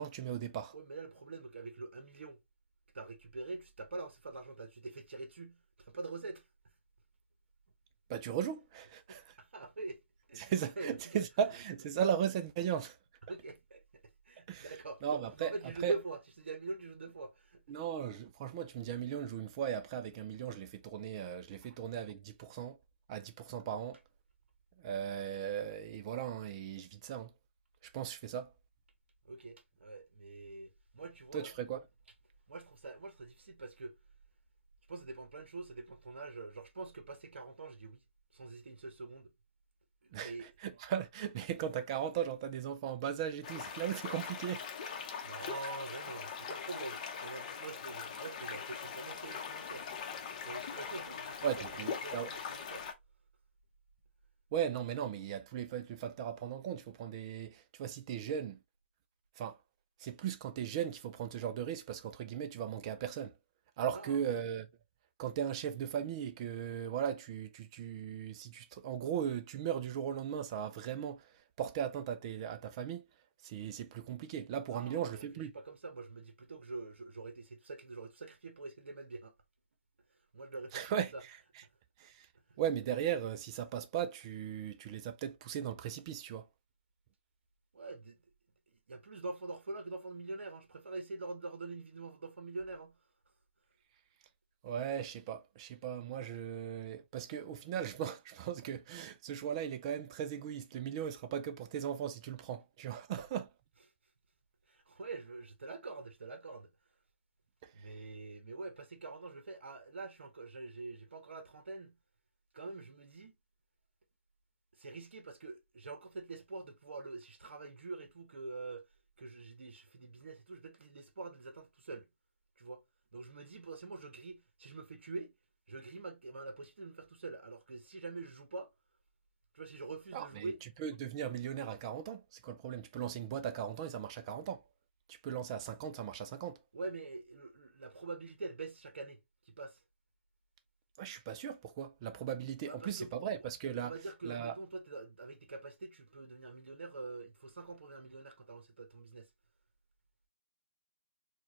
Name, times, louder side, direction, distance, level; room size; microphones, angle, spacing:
voice 1, 0.0-0.7 8.1-9.3 10.4-13.0 14.5-14.8 15.0-15.5 15.8-15.9 17.7-22.8 23.1-24.0 24.8-27.3 27.8-28.5 31.3-31.8 40.1-40.3 40.6-44.6 51.4-52.3 54.5-58.6 59.4-59.6 60.0-63.3 63.8-64.7 65.2-73.0 73.4-75.5 80.7-81.1 82.0-82.3 82.6-86.5 94.6-103.5 107.6-107.7 130.1-130.5 130.8-134.6 135.1-136.6 141.0-143.9 144.2-144.5, right 9 dB, 25° right, 0.3 m, -37 dB
voice 2, 0.7-2.4 2.9-6.4 9.1-10.0 10.3-11.2 13.3-15.0 15.4-17.6 29.2-31.5 32.5-34.0 34.9-38.0 38.3-39.3 40.0-40.5 45.2-49.9 50.4-52.8 63.9-64.2 74.7-75.3 75.5-79.3 80.3-81.2 82.5-82.6 87.7-88.2 88.9-93.0 104.7-106.7 107.7-112.0 112.5-113.3 114.7-118.9 119.2-122.1 122.6-122.8 123.1-125.3 125.7-128.7 129.5-130.6 136.7-139.2 139.5-139.8 142.6-143.3 143.8-149.3, right 3 dB, 65° right, 0.9 m, -45 dB
sound 1, 43.4-52.9, left 6 dB, 35° left, 0.7 m, -42 dB
4.3 x 2.2 x 2.8 m
figure-of-eight pair, 145°, 7 cm